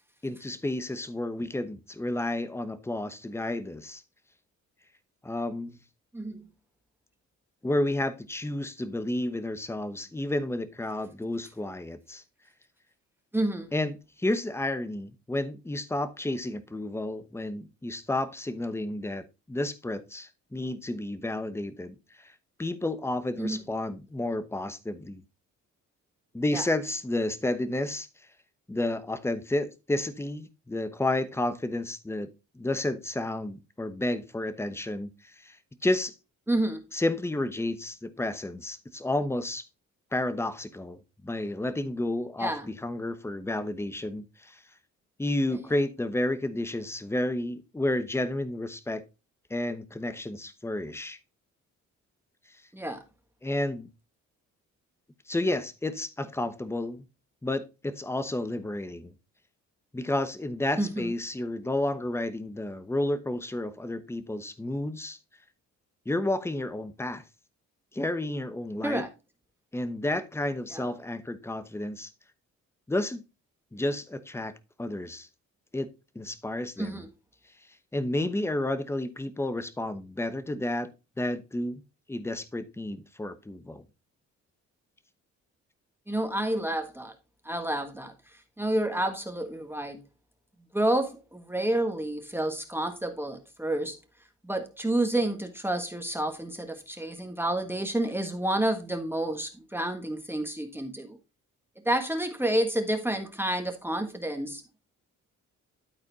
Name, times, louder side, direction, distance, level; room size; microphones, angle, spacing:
voice 1, 0.2-4.0 5.2-5.8 7.6-12.2 13.7-22.3 22.6-25.2 26.3-28.1 28.7-35.6 35.8-36.1 36.9-39.6 40.1-44.6 45.2-49.0 49.5-51.2 53.4-53.9 55.3-57.0 57.4-59.1 59.9-65.2 66.1-67.2 67.9-69.0 69.7-72.1 72.9-73.2 73.7-74.5 74.8-75.3 75.7-75.9 76.1-77.0 77.9-80.9 81.2-81.8 82.1-83.8, left 1 dB, 10° left, 0.9 m, -31 dB
voice 2, 6.1-6.4 13.3-13.7 23.4-23.6 26.5-26.6 36.5-36.8 42.4-42.7 52.7-53.0 60.8-61.1 68.8-69.1 70.7-70.8 76.8-77.1 86.1-87.1 87.4-88.1 88.6-90.0 90.7-94.0 94.4-101.2 101.8-104.6, right 1 dB, 5° right, 1.5 m, -29 dB
12.0 x 4.2 x 4.0 m
cardioid pair, 90°, 30 cm